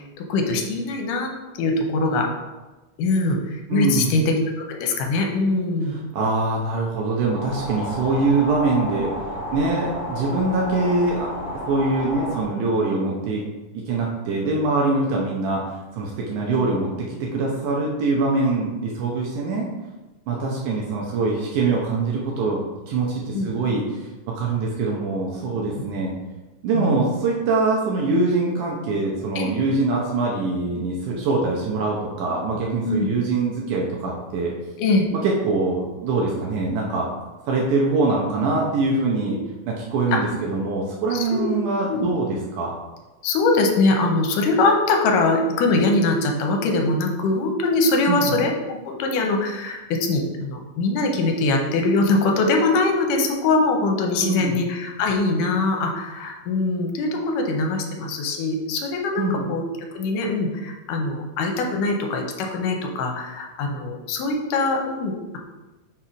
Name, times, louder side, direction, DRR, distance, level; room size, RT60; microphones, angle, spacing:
voice 1, 0.0-2.3 3.0-6.0 16.5-16.7 23.3-23.5 25.7-25.8 26.7-27.1 29.4-29.5 32.8-33.1 34.8-35.1 40.1-40.2 41.1-41.6 41.9-42.1 43.2-65.4, left 3 dB, 85° left, 2 dB, 2.3 m, -22 dB
voice 2, 3.7-4.1 6.1-9.1 9.5-11.3 11.7-13.4 13.7-19.7 20.3-22.6 22.9-26.1 26.6-34.5 35.2-37.1 37.5-39.4 39.7-42.7 48.1-48.3 54.2-54.6 59.2-59.5, right 3 dB, 75° right, -2 dB, 2.2 m, -23 dB
sound 1, 7.4-12.4, left 1 dB, 40° left, 1.4 m, -31 dB
5.9 x 4.2 x 5.0 m, 1.1 s
omnidirectional pair, 3.8 m